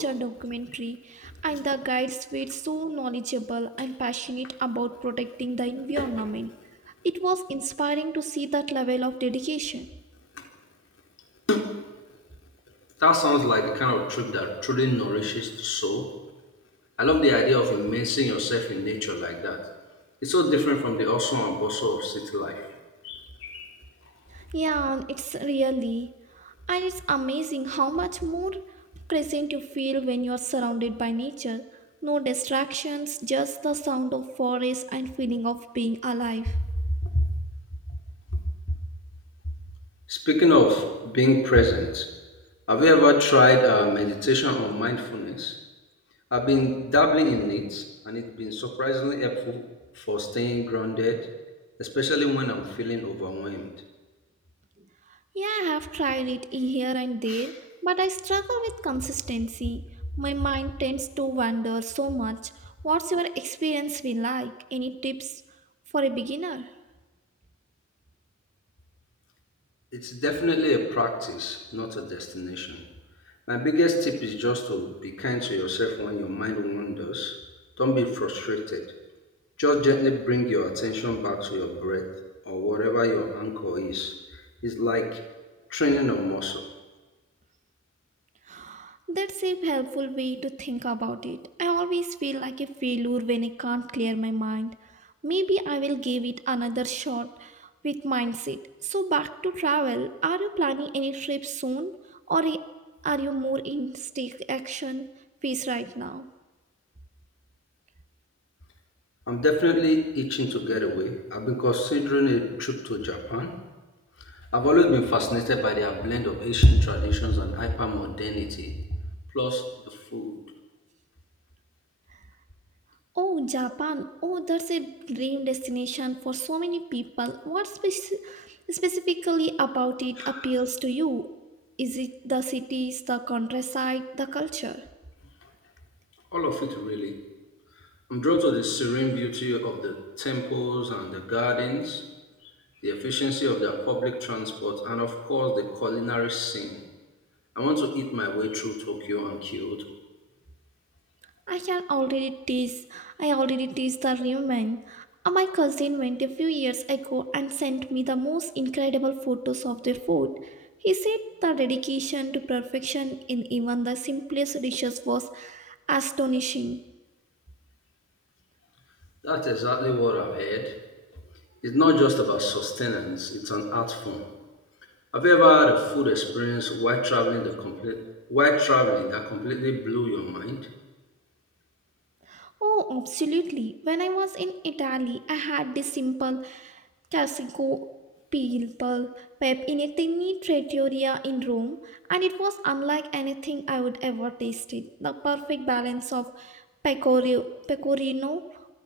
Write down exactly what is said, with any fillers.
a documentary, and the guides were so knowledgeable and passionate about protecting the environment. It was inspiring to see that level of dedication. That sounds like the kind of trip that truly nourishes the soul. I love the idea of immersing yourself in nature like that. It's so different from the hustle and bustle of city life. Yeah, it's really, and it's amazing how much more present you feel when you're surrounded by nature. No distractions, just the sound of forest and feeling of being alive. Speaking of being present, have you ever tried uh, meditation or mindfulness? I've been dabbling in it and it's been surprisingly helpful for staying grounded, especially when I'm feeling overwhelmed. Yeah, I have tried it here and there, but I struggle with consistency. My mind tends to wander so much. What's your experience be like? Any tips for a beginner? It's definitely a practice, not a destination. My biggest tip is just to be kind to yourself when your mind wanders. Don't be frustrated. Just gently bring your attention back to your breath or whatever your anchor is. It's like training a muscle. That's a helpful way to think about it. I always feel like a failure when I can't clear my mind. Maybe I will give it another shot with mindset. So back to travel. Are you planning any trips soon or are you more in stake action phase right now? I'm definitely itching to get away. I've been considering a trip to Japan. I've always been fascinated by their blend of Asian traditions and hypermodernity, plus the food. Oh, Japan. Oh, that's a dream destination for so many people. What speci- specifically about it appeals to you? Is it the cities, the countryside, the culture? All of it really. I'm drawn to the serene beauty of the temples and the gardens, the efficiency of their public transport, and of course the culinary scene. I want to eat my way through Tokyo and Kyoto. I can already taste. I already taste the ramen. Uh, My cousin went a few years ago and sent me the most incredible photos of their food. He said the dedication to perfection in even the simplest dishes was astonishing. That's exactly what I've heard. It's not just about sustenance, it's an art form. Have you ever had a food experience while traveling the complete while traveling that completely blew your mind? Oh, absolutely. When I was in Italy, I had this simple classico people pep in a tiny trattoria in Rome, and it was unlike anything I would ever tasted. The perfect balance of pecorino, pecorino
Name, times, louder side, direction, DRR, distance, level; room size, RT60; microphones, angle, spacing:
voice 1, 0.0-6.5 7.0-9.9 24.3-26.1 26.4-28.6 29.1-31.6 32.0-36.5 55.3-57.5 57.8-59.8 60.2-62.4 62.8-65.3 65.9-66.7 88.5-94.7 95.2-101.9 102.3-102.6 103.0-105.1 105.4-106.3 123.2-131.3 131.8-134.8 151.5-160.5 160.8-166.8 182.3-186.8 187.1-187.8 188.3-198.4, right 3 dB, 35° right, 13 dB, 1.0 m, -28 dB
voice 2, 13.0-16.1 17.0-19.6 20.2-22.7 23.0-23.7 37.0-37.1 40.1-42.1 42.7-45.6 46.3-49.6 50.0-51.2 51.8-53.7 57.3-57.5 69.9-72.8 73.5-77.3 77.8-78.8 79.6-82.1 82.5-84.1 84.6-85.2 85.7-86.6 109.3-113.5 114.5-118.7 119.3-120.4 130.2-130.4 136.3-137.1 138.1-142.0 142.8-146.8 147.6-149.8 169.2-170.7 171.6-174.2 175.1-178.0 178.3-180.6, left 1 dB, 80° left, 3 dB, 4.0 m, -24 dB
26.0 x 25.0 x 5.9 m, 1.2 s
head